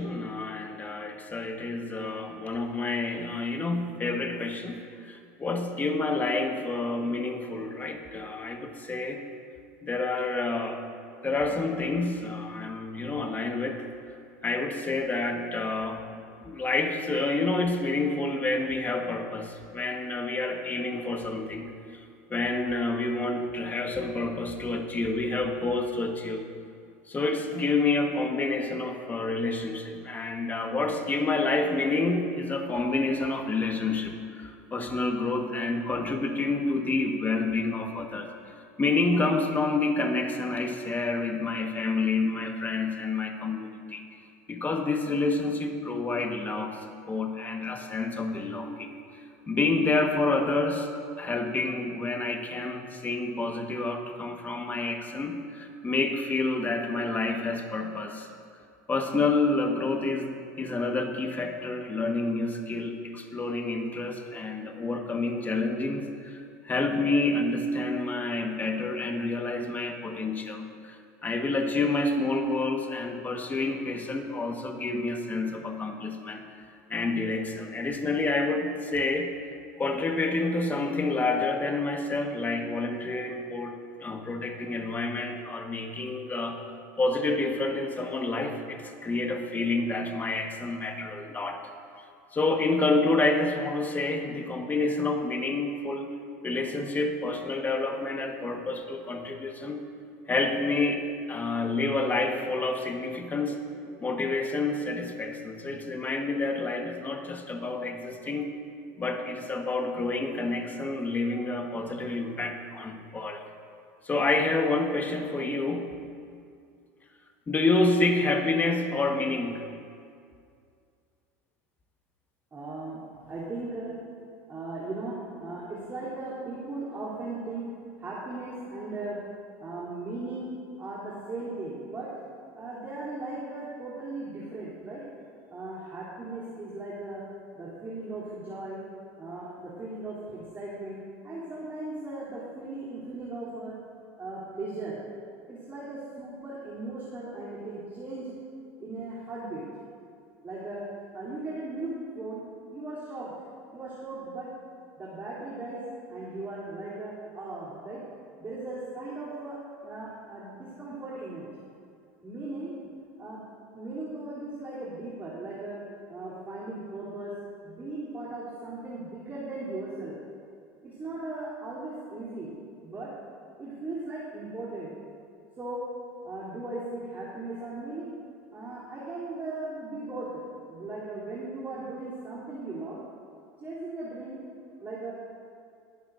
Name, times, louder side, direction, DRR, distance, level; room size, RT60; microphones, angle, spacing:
voice 1, 0.0-9.2 9.8-10.8 11.2-13.8 14.4-16.0 16.4-22.0 22.3-26.4 27.1-44.0 44.5-48.9 49.5-50.9 51.2-58.3 58.9-76.4 76.9-79.3 79.8-86.6 87.0-91.6 92.3-96.1 96.4-99.8 100.3-103.6 104.0-108.5 109.0-113.4 114.0-115.9 117.5-119.6, left 3 dB, 20° left, 3 dB, 1.6 m, -28 dB
voice 2, 122.5-123.9 124.5-127.7 128.0-129.2 129.6-130.5 130.8-132.1 132.5-135.0 135.5-137.2 137.5-138.8 139.2-141.0 141.2-143.8 144.2-145.0 145.5-148.3 148.8-149.6 150.4-150.8 151.1-152.4 152.7-153.3 153.7-154.5 155.0-155.8 156.1-158.0 158.4-161.5 162.2-163.4 163.7-165.8 166.1-167.3 167.6-170.2 170.8-172.5 172.8-173.1 173.6-174.9 175.6-175.8 176.2-178.1 178.5-180.4 180.7-183.0 183.6-184.4 184.8-185.1, right 2 dB, 25° right, -9 dB, 3.4 m, -37 dB
19.5 x 12.0 x 2.7 m, 2.3 s
supercardioid pair, 95°, 8 cm